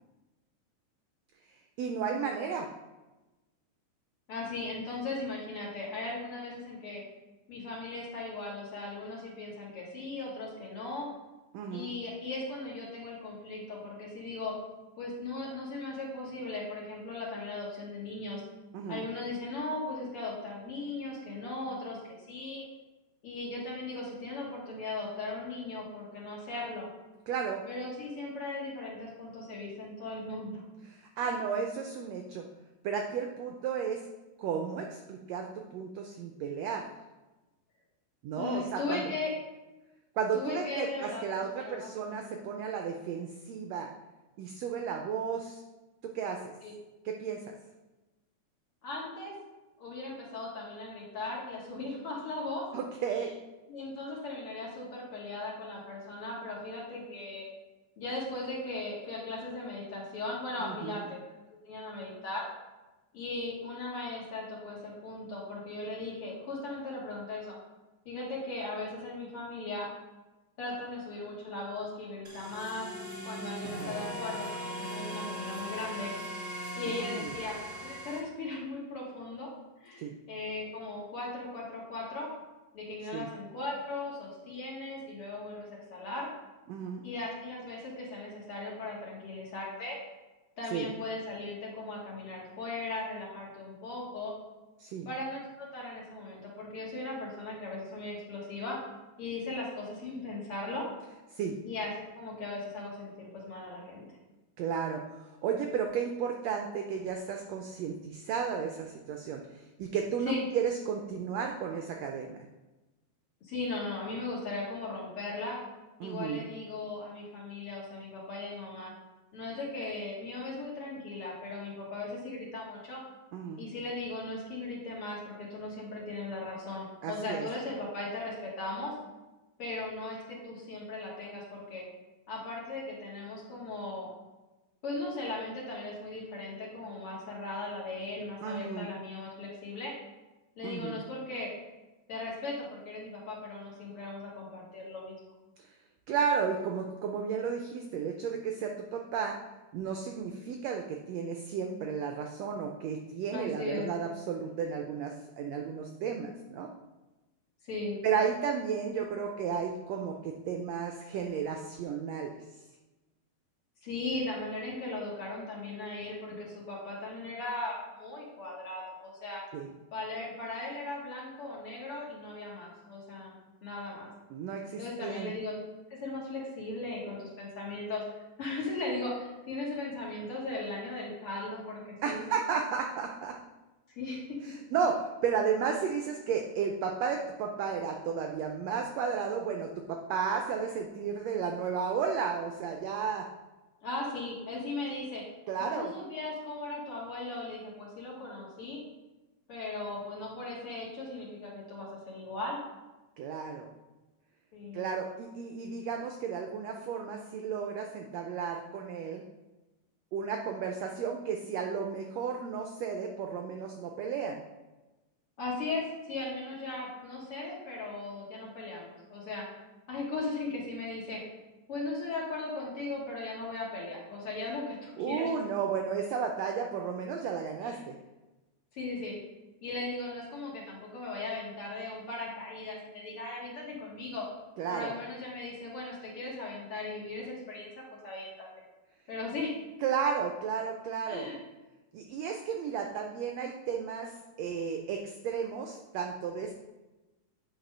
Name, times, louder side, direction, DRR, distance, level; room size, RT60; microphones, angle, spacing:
voice 1, 1.8-2.7 11.5-11.9 18.7-19.0 27.3-27.6 30.9-32.4 32.8-34.0 34.4-36.9 38.2-39.0 40.2-43.9 44.4-45.6 46.0-46.5 47.0-47.5 52.7-53.3 60.6-61.1 73.8-74.1 76.9-77.3 80.0-80.1 83.1-83.3 86.7-87.0 90.7-90.9 94.8-95.1 101.3-101.6 104.6-112.4 116.0-116.5 123.3-123.7 127.0-127.5 138.4-138.9 140.6-141.0 146.1-149.4 149.7-156.7 158.0-162.3 169.5-169.7 174.3-175.3 182.0-183.4 184.4-193.3 195.5-195.9 203.2-203.7 204.7-209.2 210.1-214.4 225.0-228.0 234.6-235.0 239.8-241.3 241.9-246.5, right 6 dB, 85° right, 4 dB, 1.5 m, -33 dB
voice 2, 4.3-7.0 7.5-11.1 11.7-14.5 15.0-18.4 18.9-22.6 23.2-26.9 27.7-30.6 31.2-31.3 38.4-39.3 40.3-42.3 46.6-46.7 48.8-49.3 49.8-52.7 53.1-53.3 53.7-57.5 58.0-61.2 61.7-62.5 63.1-67.6 68.1-69.9 70.6-72.9 73.2-76.1 76.7-79.5 79.8-82.3 82.7-86.3 87.0-90.0 90.6-94.3 95.1-98.8 99.2-100.9 101.6-101.9 102.2-104.1 110.2-110.4 113.4-115.6 116.0-118.9 119.3-123.0 123.6-128.9 129.6-131.9 132.3-134.1 134.8-139.9 140.6-141.5 142.1-145.2 153.3-153.9 157.6-158.0 163.8-169.4 169.9-173.3 173.6-174.1 174.8-175.5 175.9-178.0 178.4-182.3 183.9-184.4 193.8-195.2 195.8-198.8 199.5-202.6 204.5-204.9 215.4-219.4 219.9-221.2 221.7-225.3 227.6-227.8 228.7-229.2 229.6-234.3 234.7-237.7 238.0-238.5 239.1-239.5 241.1-241.4, left 2 dB, 55° left, -3 dB, 2.0 m, -38 dB
sound 1, 72.2-78.2, equal, 45° right, 0.7 m, -39 dB
8.9 x 4.4 x 5.3 m, 1.1 s
omnidirectional pair, 3.7 m